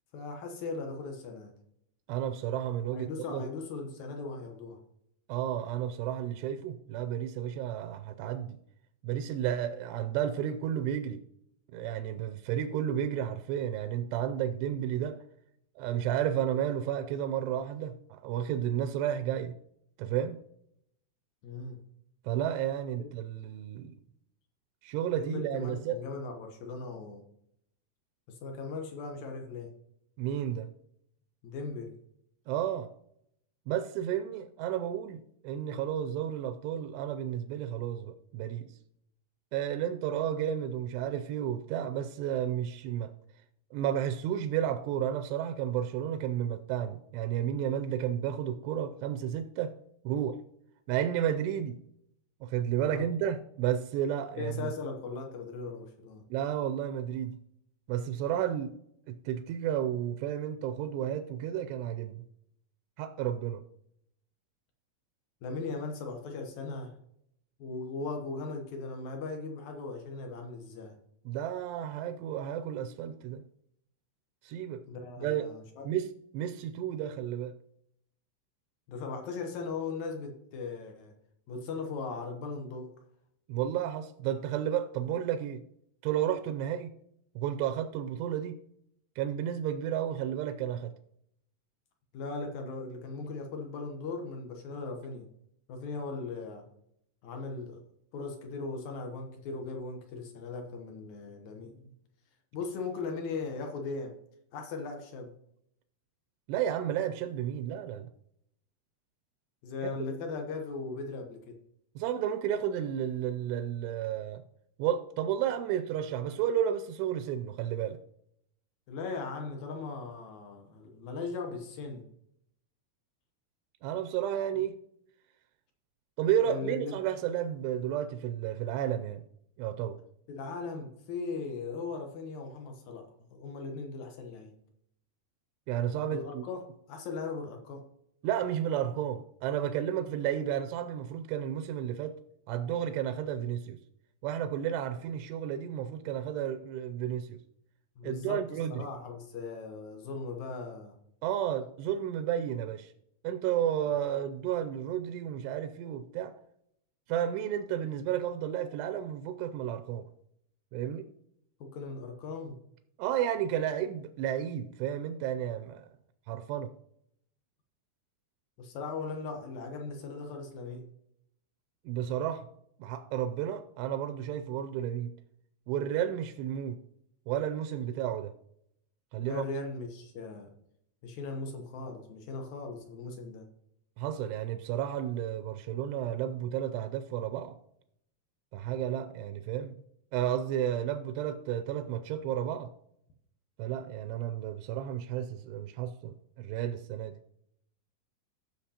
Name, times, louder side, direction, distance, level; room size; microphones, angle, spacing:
voice 1, 0.1-1.5 2.9-4.8 21.4-21.8 23.0-23.1 25.2-27.2 28.3-29.7 31.4-31.9 52.8-53.1 54.4-56.2 65.4-66.9 67.6-71.0 74.9-75.9 78.9-81.1 81.5-82.9 92.1-95.3 95.7-96.7 97.2-97.8 98.1-101.9 102.5-104.1 104.5-105.3 109.6-111.6 118.9-122.0 126.5-127.0 130.3-134.5 136.0-136.6 136.9-137.8 148.0-148.4 148.7-150.9 161.6-162.6 168.6-170.8 179.2-180.5 181.0-183.5, left 4 dB, 80° left, 1.7 m, -38 dB
voice 2, 2.1-3.5 5.3-8.6 9.0-11.2 11.7-15.2 15.8-19.6 20.0-20.4 22.2-24.0 24.8-26.0 30.2-30.7 32.5-32.9 33.7-38.7 39.5-43.1 43.7-49.7 50.0-50.4 50.9-51.8 52.4-54.7 56.3-57.3 57.9-58.7 59.1-62.2 63.0-63.6 71.3-73.4 74.4-74.8 75.2-75.5 75.9-77.5 83.5-85.6 86.0-86.9 87.4-88.6 89.2-90.9 106.5-108.1 110.0-110.1 112.0-114.4 114.8-118.0 123.8-124.8 126.2-129.2 129.6-130.0 135.7-136.4 138.2-142.2 142.5-143.8 144.2-147.4 148.0-148.9 151.2-152.9 153.2-156.3 157.1-160.1 160.7-161.1 163.0-165.9 166.3-166.7 171.9-172.5 172.8-175.1 175.7-176.8 177.3-178.3 179.1-179.4 184.0-187.6 188.5-189.8 190.1-192.7 193.6-197.2, right 10 dB, 90° right, 2.7 m, -32 dB
15.5 x 6.4 x 2.8 m
omnidirectional pair, 4.7 m